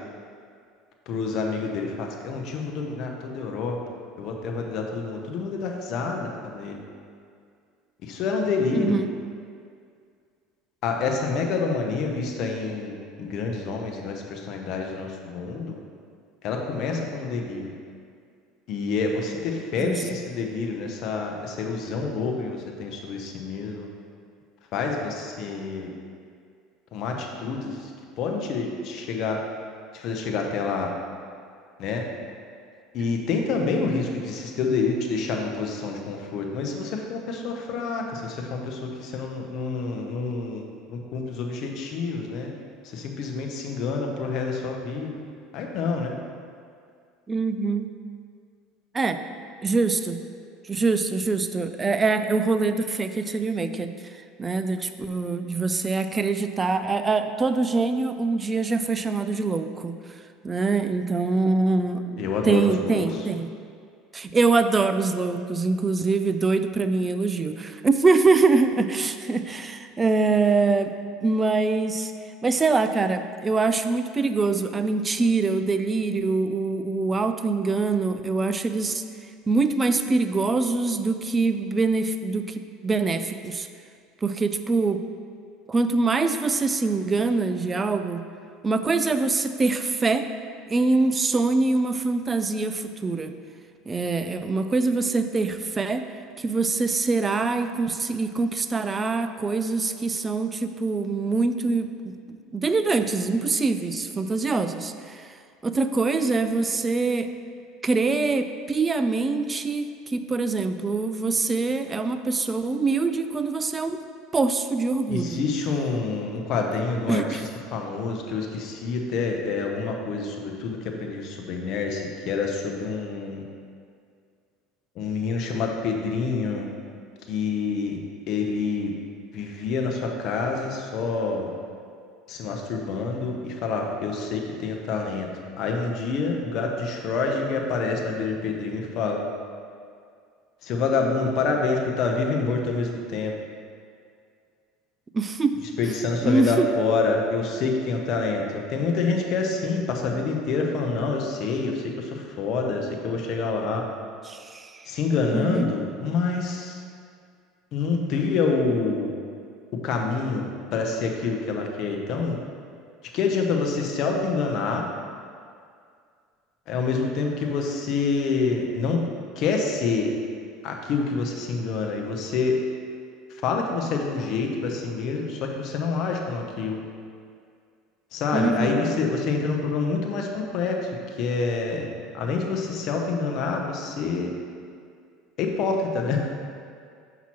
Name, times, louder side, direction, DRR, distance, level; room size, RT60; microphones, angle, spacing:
voice 1, 1.1-3.8 4.2-6.8 8.1-9.0 10.8-15.8 16.4-17.7 18.7-23.9 24.7-25.9 26.9-27.9 28.2-29.4 29.9-30.9 31.8-32.0 32.9-40.6 40.9-42.5 42.8-45.1 45.5-46.2 62.2-63.0 115.1-117.4 117.7-123.4 125.0-126.7 127.3-128.0 128.3-128.9 129.3-131.5 132.3-135.3 135.6-139.2 140.6-143.3 145.8-153.8 154.9-156.8 157.7-159.1 159.8-160.4 160.7-162.4 163.1-164.8 166.7-169.0 169.4-170.1 170.6-172.6 173.3-176.8 178.1-180.9 181.2-181.9 182.1-184.3 185.4-186.3, left 4 dB, 55° left, 2 dB, 0.8 m, -27 dB
voice 2, 8.7-9.1 19.8-20.0 47.3-47.9 48.9-49.2 49.6-50.2 50.6-60.2 60.4-63.5 64.1-70.9 71.2-72.1 72.4-79.0 79.5-83.7 84.2-85.0 85.7-88.2 88.6-90.3 90.7-93.3 93.9-96.1 96.4-105.4 105.6-107.3 107.8-114.0 114.3-115.4 117.1-117.4 145.1-145.6 146.2-146.7 154.3-154.9 155.3-155.7 178.3-178.8, right 3 dB, 20° right, 9 dB, 0.3 m, -24 dB
5.8 x 5.7 x 3.0 m, 2.2 s
supercardioid pair, 110°, 0 cm